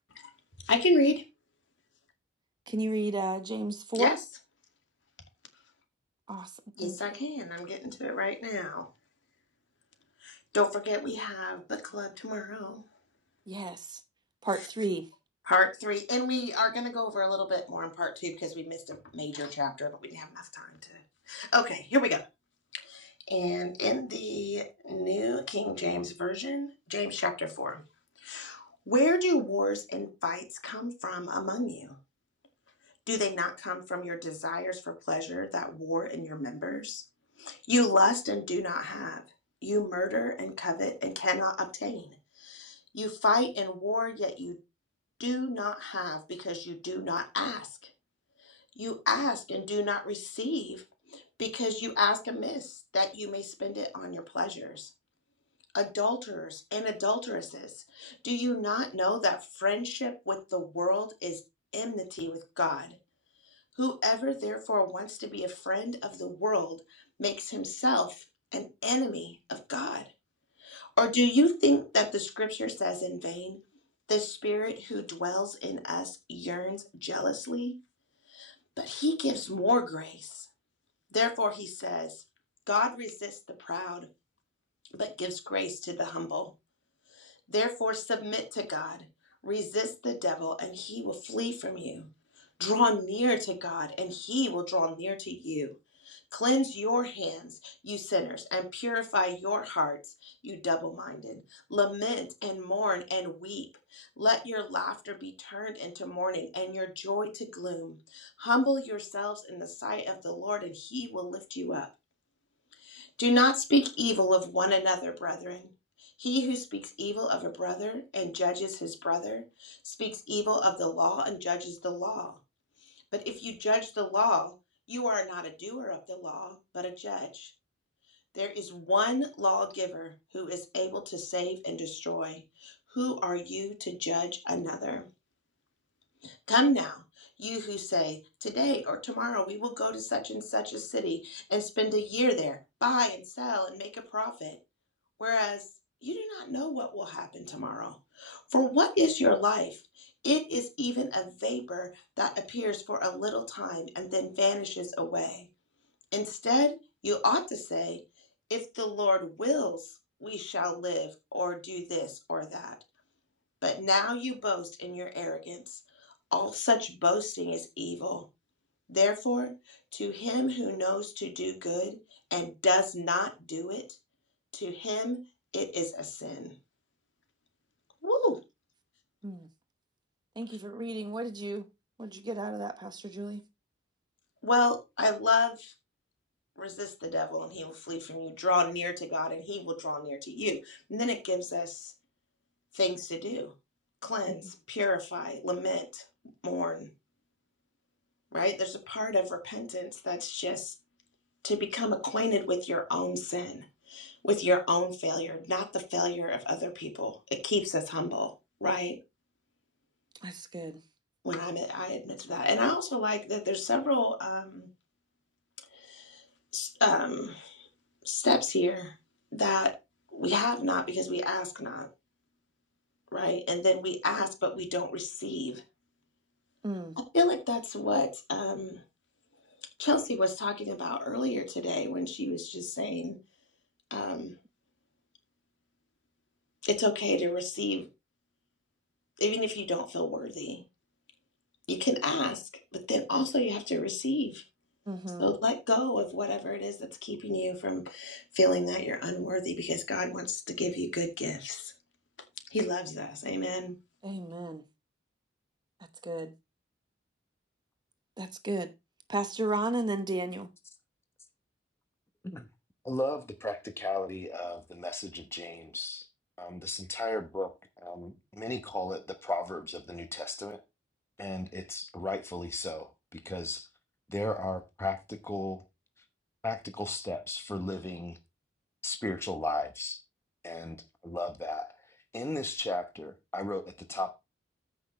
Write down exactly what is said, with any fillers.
I can read. Can you read uh, James four? Yes. Awesome. Yes, I can. I'm getting to it right now. Don't forget we have book club tomorrow. Yes. Part three. Part three. And we are going to go over a little bit more in part two because we missed a major chapter, but we didn't have enough time to. Okay, here we go. And in the New King James Version, James chapter four. Where do wars and fights come from among you? Do they not come from your desires for pleasure that war in your members? You lust and do not have. You murder and covet and cannot obtain. You fight and war, yet you do not have because you do not ask. You ask and do not receive because you ask amiss, that you may spend it on your pleasures. Adulterers and adulteresses, do you not know that friendship with the world is enmity with God? Whoever therefore wants to be a friend of the world makes himself an enemy of God. Or do you think that the scripture says in vain, the Spirit who dwells in us yearns jealously? But he gives more grace. Therefore he says, God resists the proud, but gives grace to the humble. Therefore submit to God, resist the devil, and he will flee from you. Draw near to God, and he will draw near to you. Cleanse your hands, you sinners, and purify your hearts, you double-minded. Lament and mourn and weep. Let your laughter be turned into mourning and your joy to gloom. Humble yourselves in the sight of the Lord, and he will lift you up. Do not speak evil of one another, brethren. He who speaks evil of a brother and judges his brother speaks evil of the law and judges the law. But if you judge the law, you are not a doer of the law, but a judge. There is one lawgiver who is able to save and destroy. Who are you to judge another? Come now, you who say, today or tomorrow we will go to such and such a city and spend a year there, buy and sell and make a profit. Whereas you do not know what will happen tomorrow. For what is your life? It is even a vapor that appears for a little time and then vanishes away. Instead, you ought to say, if the Lord wills, we shall live or do this or that. But now you boast in your arrogance. All such boasting is evil. Therefore, to him who knows to do good and does not do it, to him it is a sin. Woo! Hmm. Thank you for reading. What did you what did you get out of that, Pastor Julie? Well, I love resist the devil and he will flee from you. Draw near to God and he will draw near to you. And then it gives us things to do. Cleanse, purify, lament, mourn. Right? There's a part of repentance that's just to become acquainted with your own sin, with your own failure, not the failure of other people. It keeps us humble, right? That's good. When I'm, I admit to that. And I also like that there's several um, um, steps here that we have not because we ask not, right? And then we ask, but we don't receive. Mm. I feel like that's what um, Chelsea was talking about earlier today when she was just saying um, it's okay to receive even if you don't feel worthy. You can ask, but then also you have to receive. Mm-hmm. So let go of whatever it is that's keeping you from feeling that you're unworthy because God wants to give you good gifts. He loves us. Amen. Amen. That's good. That's good. Pastor Ron and then Daniel. I love the practicality of the message of James. Um, this entire book, um, many call it the Proverbs of the New Testament, and it's rightfully so because there are practical, practical steps for living spiritual lives, and I love that. In this chapter, I wrote at the top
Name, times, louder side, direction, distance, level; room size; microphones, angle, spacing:
voice 1, 0.7-1.2 3.9-4.2 6.8-8.9 10.2-12.8 15.5-21.0 21.3-22.2 22.7-27.8 28.2-32.0 33.1-37.0 37.4-39.2 39.6-44.6 45.2-47.7 48.8-50.8 51.1-54.9 55.7-61.4 61.7-63.0 63.8-66.8 67.2-68.1 68.5-70.0 70.6-73.6 74.1-77.7 78.3-80.4 81.1-82.1 82.7-84.1 84.9-86.5 87.2-89.0 89.4-92.1 92.6-95.7 96.1-103.6 103.9-111.9 112.8-115.7 116.2-122.3 123.1-124.5 124.9-127.5 128.3-135.1 136.2-144.6 145.2-145.6 146.0-149.8 150.2-151.9 152.2-155.5 156.1-156.7 157.0-158.0 158.5-159.8 160.2-162.7 163.6-165.6 166.3-168.2 168.9-169.5 169.9-172.0 172.3-173.8 174.5-175.2 175.5-176.5 178.0-178.4 184.4-185.7 186.6-191.9 192.7-193.5 194.0-196.0 196.4-196.9 198.3-200.7 201.4-208.3 208.6-209.0 211.2-214.7 215.7-216.2 216.5-217.7 218.0-218.9 219.3-219.7 220.1-221.9 223.1-225.6 227.1-228.8 229.8-233.2 233.9-234.3 236.6-237.9 239.2-240.6 241.7-242.4 242.7-244.4 245.2-251.7 252.5-253.7, left 2 dB, 80° left, 2.3 m, -30 dB
voice 2, 2.7-4.1 6.3-6.5 6.8-7.0 13.5-14.0 14.4-15.1 179.2-179.5 180.4-181.6 182.0-183.4 194.3-194.4 210.2-210.8 226.6-226.9 244.9-245.3 254.0-254.6 256.0-256.3 258.2-258.7 259.1-260.5, right 2 dB, 25° right, 0.9 m, -33 dB
voice 3, 262.8-266.1 266.4-270.6 271.2-273.7 274.1-275.6 276.4-278.2 278.8-280.0 280.4-281.8 282.1-284.1, left 2 dB, 15° left, 1.0 m, -35 dB
14.5 x 6.0 x 3.2 m
head